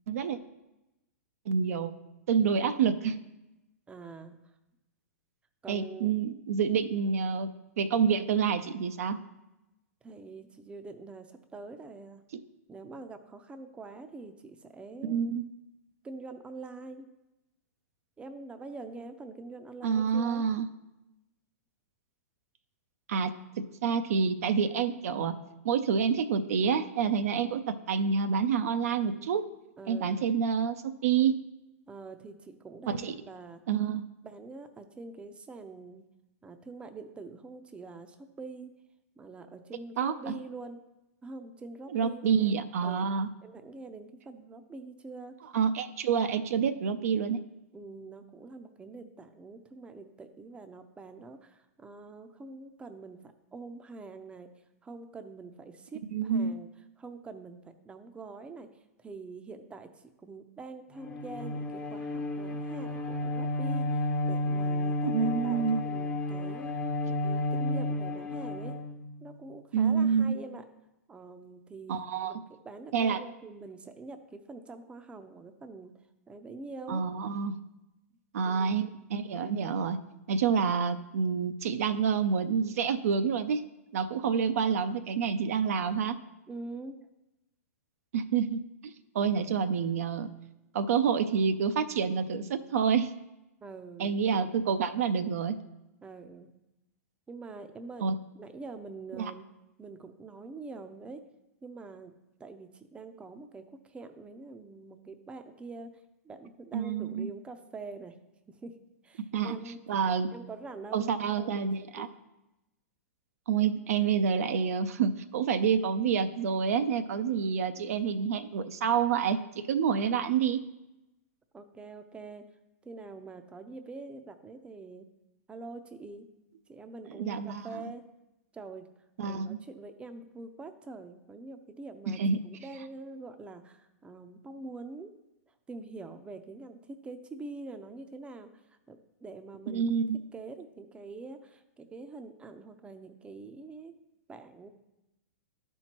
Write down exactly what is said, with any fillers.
Rất là nhiều, tương đối áp lực. À. Ê, Còn ừm, dự định, ờ, về công việc tương lai chị thì sao? thì chị dự định là sắp tới là Chị nếu mà gặp khó khăn quá thì chị sẽ ừm, kinh doanh online. Em đã bao giờ nghe đến phần kinh doanh online chưa? à, à, thực ra thì tại vì em, kiểu, ờ, mỗi thứ em thích một tí á, thế là thành ra em cũng tập tành, ờ, bán hàng online một chút. Em bán Ờ, trên, ơ, Shopee. ờ, thì chị cũng Còn đang định chị là ờ, bán á, ở trên cái sàn à, thương mại điện tử, không chỉ là Shopee mà là ở trên TikTok à, Robby luôn. Không, trên Robby luôn Shopee em. à, Ờ, ờ, em đã nghe đến cái phần Robby chưa? ờ, em chưa em chưa biết Shopee luôn ấy. Ừ, nó cũng là một cái nền tảng thương mại điện tử, và nó bán nó ờ, không cần mình phải ôm hàng này, không cần mình phải ship Ừm, hàng, không cần mình phải đóng gói này. Thì hiện tại chị cũng đang tham gia những cái khóa học ngắn hạn của Robby để mà người ta đào tạo cho ừm, mình những cái cái kinh nghiệm về bán hàng ấy. Nó cũng khá là hay ừm. em ạ. Ờm, thì Ờ, mình cứ bán được thế bao là nhiêu thì mình sẽ nhận cái phần trăm hoa hồng của cái phần đấy bấy ờ, nhiêu. ờ, Ừ. em em hiểu em hiểu rồi. Nói chung là ừm, chị đang ờ, muốn rẽ hướng luôn đấy. Nó cũng không liên quan lắm với cái ngành chị đang làm ha. Ừ. Ôi, nói chung là mình ờ, có cơ hội thì cứ phát triển và thử sức thôi. Ừ. Em nghĩ là cứ cố gắng là được rồi. Ừ. Nhưng mà em ơi, Ôi, nãy giờ mình dạ. ờ, mình cũng nói nhiều đấy, nhưng mà tại vì chị đang có một cái cuộc hẹn với là một cái bạn kia, bạn đang rủ đi uống cà phê này. À, em và em có rảnh không không, sao không gọi chị đi. ra. Ôi, em bây giờ lại ờ, cũng phải đi có việc rồi ấy, nên có gì ờ, chị em mình hẹn buổi sau vậy. Chị cứ ngồi với bạn đi. Ok, ok, khi nào mà có dịp ấy rảnh ấy thì alo chị chị em mình cũng Dạ đi cà vâng, phê. Trời, ờ, nói vâng. chuyện với em vui quá trời, có nhiều cái điểm mà chị cũng đang ờ, gọi là ờ, mong muốn tìm hiểu về cái ngành thiết kế chibi là nó như thế nào. Ờ, để mà mình Ừm, thiết kế được những cái cái cái hình ảnh hoặc là những cái bảng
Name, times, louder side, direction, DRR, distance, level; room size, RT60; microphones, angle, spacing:
voice 1, 0.1-0.4 1.5-1.9 2.3-3.2 5.7-7.5 7.8-9.2 12.3-12.4 15.0-15.4 19.8-20.7 23.1-25.3 25.6-29.5 29.9-31.3 32.9-33.1 33.7-34.0 40.0-40.3 41.9-43.3 45.5-47.4 56.1-56.6 65.0-65.8 69.7-70.3 71.9-72.4 72.9-73.2 76.9-77.5 78.3-80.0 80.3-83.6 83.9-86.2 88.1-90.3 90.7-93.1 94.0-95.6 98.0-98.1 99.1-99.3 106.7-107.3 109.3-109.6 109.9-110.3 110.9-112.1 113.5-120.6 127.2-127.8 129.2-129.6 132.1-132.4 139.7-140.2, right 6 dB, 70° right, 9 dB, 0.5 m, -28 dB
voice 2, 3.9-4.3 5.6-6.1 10.0-12.2 12.7-15.2 16.0-17.1 18.2-20.5 29.8-30.2 31.9-33.6 34.2-36.0 36.4-38.7 39.2-40.8 41.2-43.1 43.4-45.4 47.7-54.5 54.8-56.7 57.0-58.7 59.0-66.7 67.0-68.8 69.2-70.6 71.1-75.9 76.3-77.0 78.4-78.9 86.5-87.0 93.6-94.2 96.0-96.5 97.3-98.1 98.3-99.5 99.8-101.2 101.6-102.1 102.4-105.9 106.2-108.2 108.5-108.7 109.0-109.8 110.3-111.1 111.4-111.6 112.0-112.1 121.5-122.4 122.8-125.1 125.5-126.3 126.7-128.0 128.5-128.9 129.2-135.1 135.7-139.8 140.3-144.0 144.3-144.7, right 3 dB, 15° right, 8 dB, 0.5 m, -45 dB
Bowed string instrument, 60.9-69.4, left 2 dB, 15° left, 0.7 m, -32 dB
12.0 x 4.4 x 2.9 m, 0.95 s
hypercardioid pair, 115°, 8 cm